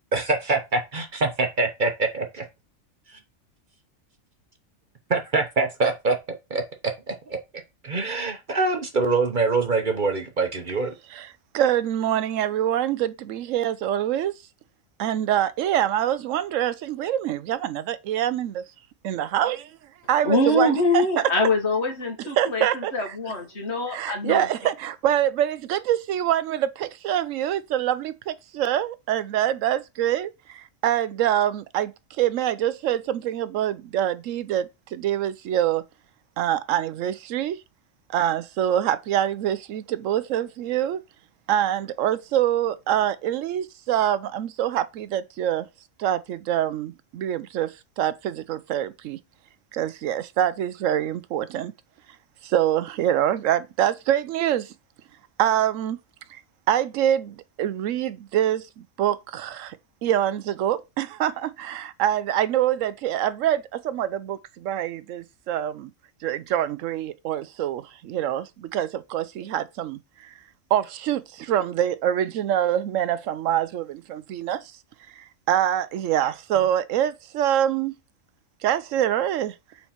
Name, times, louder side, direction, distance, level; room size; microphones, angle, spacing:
voice 1, 0.1-2.2 5.1-6.6 7.1-7.4 7.8-10.9, right 3 dB, 40° right, 1.0 m, -24 dB
voice 2, 11.5-14.4 15.0-18.6 19.0-19.7 20.1-21.2 22.2-23.2 23.9-31.9 32.2-35.8 36.4-37.6 38.1-41.0 41.5-45.7 46.0-49.2 49.7-51.7 52.4-54.7 55.4-56.0 56.3-56.4 56.7-59.8 60.0-65.9 66.2-70.4 70.7-74.6 75.2-77.9 78.6-79.5, right 11 dB, 80° right, 0.9 m, -25 dB
voice 3, 20.2-22.7 22.9-24.4, left 2 dB, 55° left, 1.8 m, -24 dB
4.5 x 4.2 x 5.6 m
omnidirectional pair, 1.3 m